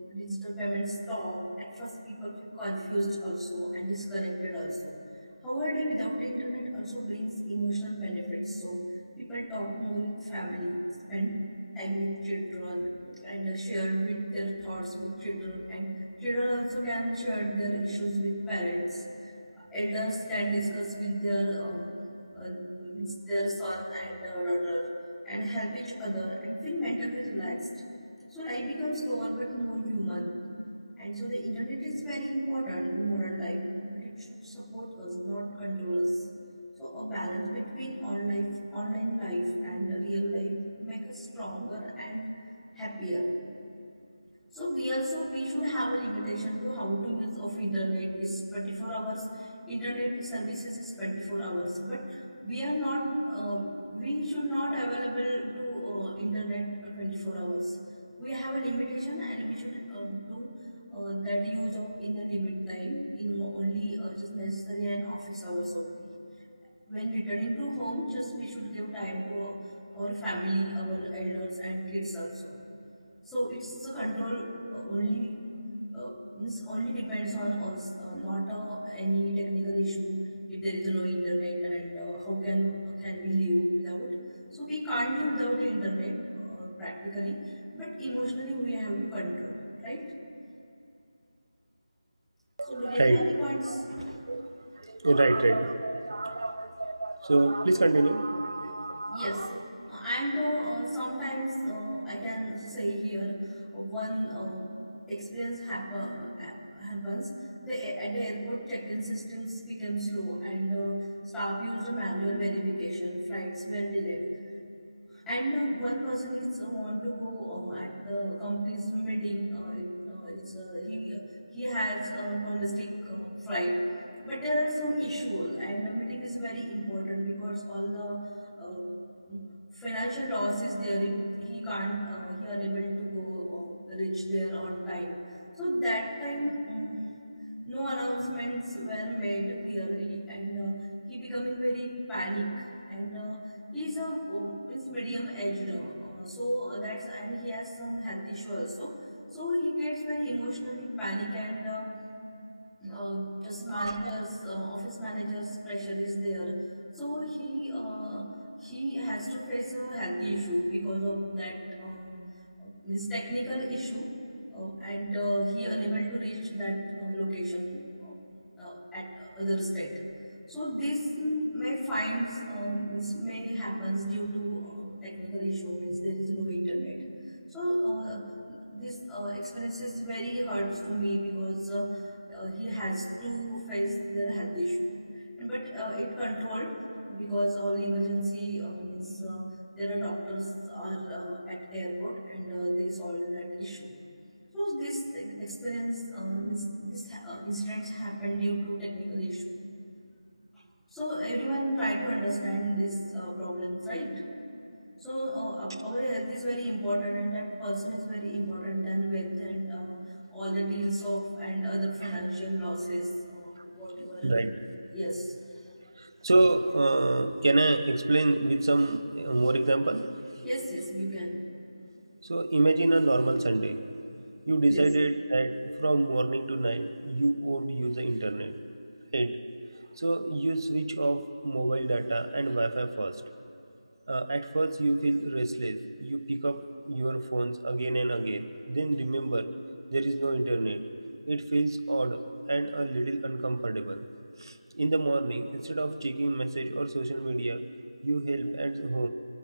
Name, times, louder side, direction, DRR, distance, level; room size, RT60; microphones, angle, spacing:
voice 1, 0.1-4.9 5.4-8.9 9.2-10.8 11.1-11.4 11.7-21.9 22.3-24.9 25.2-27.6 28.3-30.3 31.0-36.2 36.8-42.2 42.7-43.3 44.5-57.7 58.2-60.5 60.9-66.0 66.9-69.6 69.9-72.5 73.3-75.4 75.9-84.1 84.6-89.6 89.8-90.1 92.7-94.2 99.1-99.5 99.8-104.7 105.1-107.4 107.6-111.0 111.3-114.2 115.1-121.3 121.5-123.8 124.2-128.3 128.6-128.9 129.3-129.5 129.7-135.1 135.6-137.0 137.6-148.9 149.3-151.9 152.8-156.6 156.9-162.2 162.6-164.0 164.5-169.9 170.5-177.0 177.5-184.9 185.4-186.8 187.1-193.9 194.5-199.6 200.9-204.2 205.0-210.0 210.3-214.3 214.9-215.2 220.4-221.4 224.7-224.9, right 1 dB, 5° left, -12 dB, 3.2 m, -32 dB
voice 2, 92.6-93.2 93.7-93.8 94.3-99.6 153.7-154.1 214.2-214.5 216.0-220.1 222.2-223.8 224.5-228.6 229.1-229.4 230.0-233.2 234.1-236.6 236.9-239.5 239.9-240.8 241.3-242.2 242.5-244.1 244.4-247.6 248.0-249.1, right 2 dB, 45° right, 10 dB, 1.3 m, -27 dB
29.0 x 17.5 x 2.3 m, 2.5 s
figure-of-eight pair, 165°, 3 cm